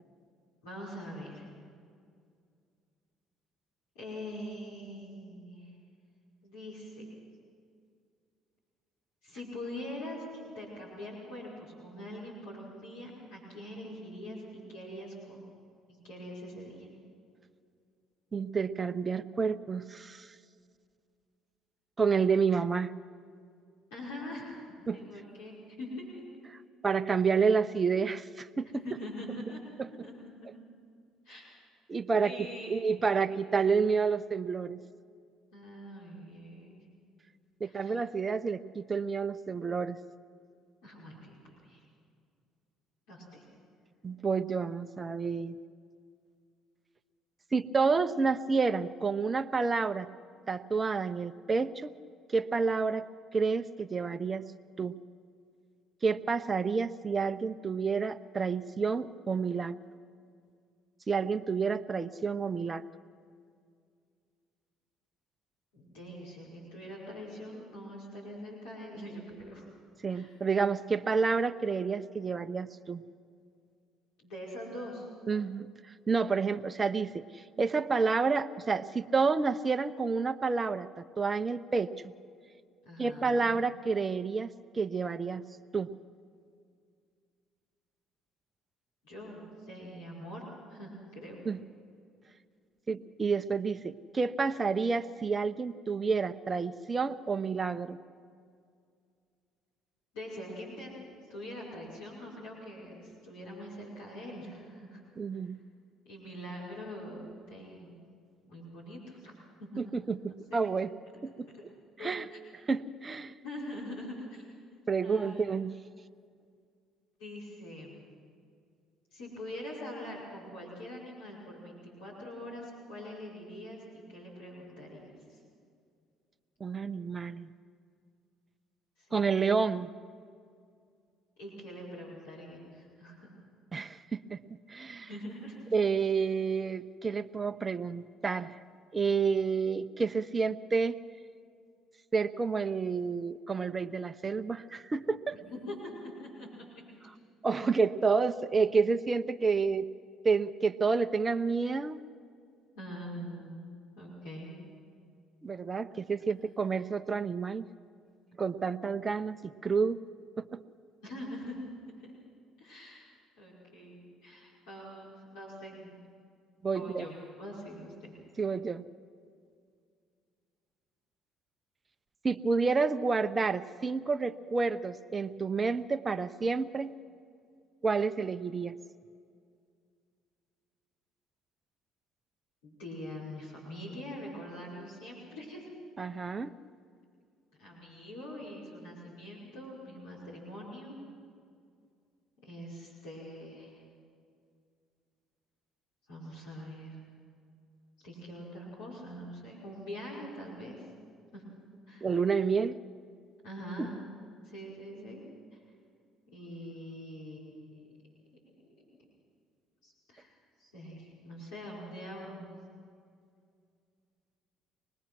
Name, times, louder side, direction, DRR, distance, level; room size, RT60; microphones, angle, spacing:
voice 1, 0.6-1.5 3.9-5.7 6.4-7.1 9.2-15.4 15.9-16.9 23.9-24.7 24.9-26.2 28.7-29.6 30.0-30.1 30.4-30.5 31.2-31.4 32.2-33.0 35.5-36.8 37.6-38.0 40.8-41.8 43.1-43.4 65.7-69.7 70.1-70.3 74.2-75.1 82.9-83.5 89.0-91.4 100.1-105.0 105.3-105.4 106.0-107.2 107.5-107.9 108.5-109.3 109.6-109.7 110.3-110.6 111.5-111.6 112.0-112.4 113.4-114.4 115.0-115.7 117.2-117.9 119.1-125.4 129.0-129.2 131.4-133.3 135.1-135.6 145.3-146.7 152.7-153.6 153.9-154.6 161.0-161.6 162.0-162.1 162.6-165.9 166.7-168.1 182.6-185.7 187.6-191.0 192.4-193.8 196.1-197.0 198.0-200.8 201.3-201.4 201.9-202.1 203.4-204.0 204.4-205.2 205.5-205.6 206.3-207.9 209.8-212.5, left 1 dB, 80° left, -6 dB, 5.6 m, -44 dB
voice 2, 18.3-20.3 22.0-22.9 24.9-25.0 26.8-28.7 31.9-34.8 37.6-40.0 44.0-45.6 47.5-50.1 50.5-51.9 52.3-53.0 53.3-54.4 54.8-55.0 56.0-59.7 61.1-62.8 70.0-73.0 75.3-75.7 76.1-82.1 83.0-84.5 84.7-85.4 85.7-85.9 91.4-91.6 92.9-98.0 105.2-105.6 109.9-110.9 111.2-111.5 112.0-112.3 112.7-113.3 114.9-115.7 126.6-127.5 129.1-129.9 133.7-134.4 134.7-135.1 135.7-138.6 138.9-141.0 142.1-145.4 147.4-149.9 150.2-152.0 155.4-157.6 158.4-160.0 160.4-160.6 166.6-167.1 168.4-168.8 172.2-176.9 177.8-178.7 186.0-186.5 202.0-202.8 203.8-203.9, right 5 dB, 30° right, 13 dB, 0.9 m, -29 dB
25.0 x 20.0 x 6.2 m, 2.3 s
hypercardioid pair, 55°, 0 cm